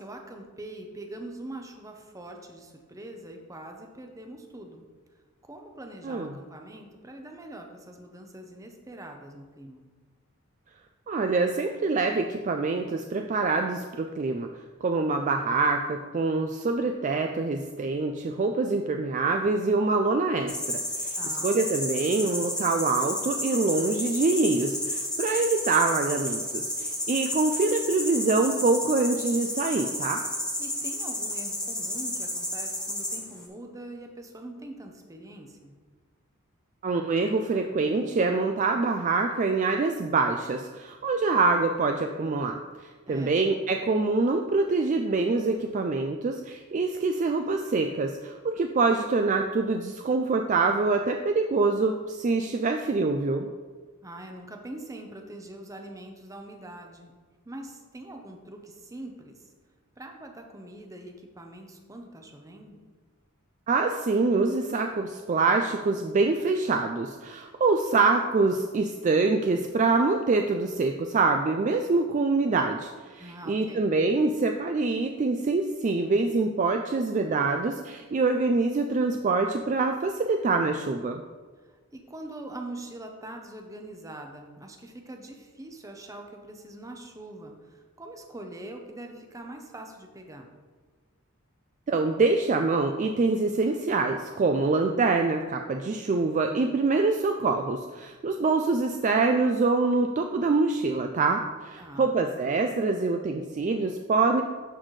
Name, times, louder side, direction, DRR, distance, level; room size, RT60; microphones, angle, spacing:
voice 1, 0.0-4.8 5.5-9.9 21.2-21.6 30.6-35.7 43.1-43.5 54.0-57.1 57.5-59.4 60.0-62.8 73.2-73.9 81.7-90.5 101.8-102.2, right 1 dB, 15° right, 3 dB, 0.7 m, -43 dB
voice 2, 11.1-14.5 14.8-30.2 36.8-42.6 43.1-53.5 63.7-81.2 91.9-104.4, right 3 dB, 35° right, 5 dB, 0.3 m, -25 dB
sound 1, 20.5-33.5, left 1 dB, 5° left, 1.0 m, -32 dB
12.0 x 4.1 x 3.2 m, 1.4 s
head